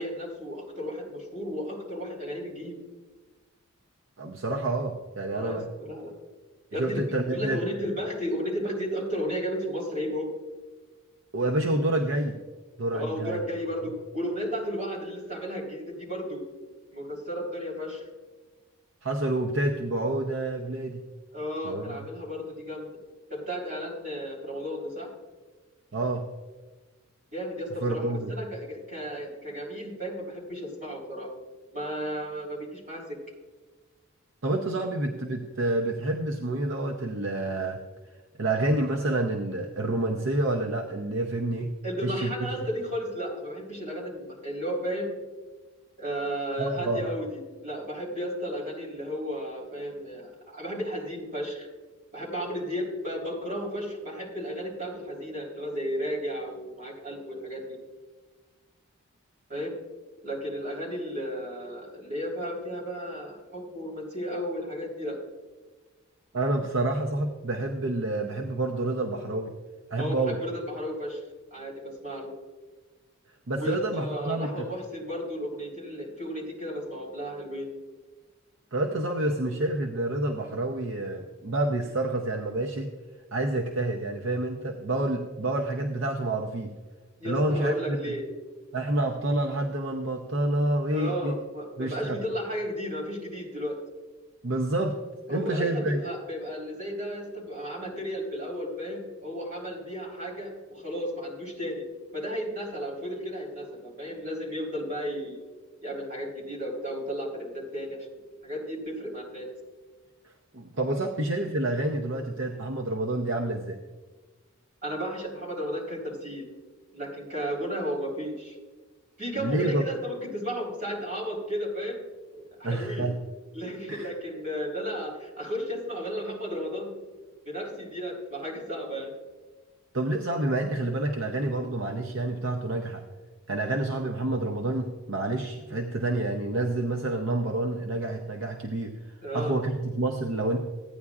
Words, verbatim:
نفسه اكتر واحد مشهور واكتر واحد اغانيه بتجيب. بصراحه اه يعني اه يا انا اسطى، لا لا يا ابني، شفت انت بيقول لك اغنيه الاتنين. البخت، اغنيه البخت دي اكتر اغنيه جابت في مصر ايه برو. ويا باشا ودورك جاي، دورك اه ودورك جاي. جاي برضو، والاغنيه بتاعت الوقعه اللي لسه عاملها الجديده دي برضو مكسره الدنيا فشخ. حصل وابتدت بعودة يا بلادي. اه كان اه. عاملها برضو دي جامده، كانت بتاعت اعلان في رمضان ده صح؟ اه. جامد يا اسطى بصراحه، بس انا ك... فرجول. ك... كجميل فاهم ما بحبش اسمعه بصراحه، ما ما بيجيش معاه سكه. طب انت صاحبي بت بت بتحب اسمه ايه دوت ال- الاغاني مثلا ال- الرومانسيه ولا لا، اللي هي فهمني ايه اللي ايش ملحنها يا اسطى دي خالص لا، ما بحبش الاغاني الم- اللي هو فاهم آه هاديه اه. قوي دي، لا بحب يا اسطى الاغاني اللي هو فاهم آه، بحب الحزين فشخ. بحب عمرو دياب، ب- بكرهه فشخ، بحب الاغاني بتاعته الحزينه اللي هو زي راجع ومعاك قلب والحاجات دي فاهم. لكن الاغاني ال- اللي هي بقى فيها بقى حب ورومانسيه قوي والحاجات دي لا. انا بصراحه صاحب بحب ال... بحب برضه رضا البحراوي، اه بحبه بحب قوي. رضا البحراوي فشخ، عادي بسمع له. بس ويا رضا اسطى البحراوي صاحبي لاحمد انت. محسن برضو الاغنيتين اللي في اغنيتين كده بسمعهم لها حلوين. طب انت صاحبي بس مش شايف ان رضا البحراوي آه، بقى بيسترخص يعني، ما بقاش عايز يجتهد يعني، فاهم انت، بقوا بقوا الحاجات بتاعته معروفين، يا اللي هو اسطى مش هقول عارف لك ليه. احنا ابطالها لحد ما نبطلها وايه اه إيه، ما ما بقاش ويشتغل. بيطلع حاجه جديده، مفيش جديد دلوقتي. بالظبط، هو انت يا شايف اسطى ده بيبقى إيه؟ بيبقى اللي زي ده يا اسطى بيبقى معاه ماتيريال في الاول فاهم، هو عمل بيها حاجه وخلاص ما عندوش تاني، فده هيتنسى لو فضل كده هيتنسى، فاهم لازم يفضل بقى ي... يعمل حاجات جديده وبتاع ويطلع ترندات تاني عشان الحاجات دي بتفرق مع الناس. طب يا صاحبي شايف الاغاني دلوقتي بتاعت محمد رمضان دي عامله ازاي؟ انا بعشق محمد رمضان كتمثيل، لكن كغنى هو ما فيش. في كام ليه اغنيه كده انت طب؟ ممكن تسمعهم ساعه عبط كده فاهم، حلوين. لكن لكن ان انا اخش اسمع اغاني محمد رمضان بنفسي دي هتبقى حاجه صعبه يعني. طب ليه صاحبي، مع ان خلي بالك الاغاني برضه معلش يعني بتاعته ناجحه، يعني اغاني صاحبي محمد رمضان معلش في حته تانيه يعني، نزل مثلا نمبر واحد نجحت نجاح كبير، اقوى اه كارت في مصر لو انت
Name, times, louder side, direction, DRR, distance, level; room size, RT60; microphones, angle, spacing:
voice 1, 0.0-2.8 5.3-6.1 6.7-7.0 7.3-10.3 12.9-16.4 16.9-18.1 21.3-22.9 23.3-25.1 27.3-31.3 31.7-33.1 41.8-45.2 46.0-51.7 52.1-57.8 59.5-59.7 60.2-65.2 70.0-71.2 71.5-72.3 73.6-77.7 87.2-88.3 90.9-93.8 95.3-101.9 102.1-105.4 105.8-109.5 114.8-116.5 116.9-118.6 119.2-122.0 122.3-123.1 123.5-127.0 127.4-129.1 139.2-139.6, equal, 35° right, -4 dB, 3.7 m, -34 dB
voice 2, 4.2-5.7 6.8-7.6 11.3-12.4 12.8-13.4 19.0-21.0 21.6-22.0 25.9-26.2 27.8-28.3 34.4-37.8 38.4-41.7 42.0-42.6 46.6-47.0 66.3-69.5 69.9-70.4 73.5-74.7 78.7-82.9 83.3-86.7 87.2-88.0 88.7-91.3 91.8-92.2 94.4-95.0 95.3-96.0 110.5-113.8 119.4-119.9 122.6-123.2 123.9-124.1 129.9-133.0 133.5-138.9 139.3-140.6, right 2 dB, 60° right, 2 dB, 0.7 m, -28 dB
15.5 x 9.6 x 2.4 m, 1.3 s
head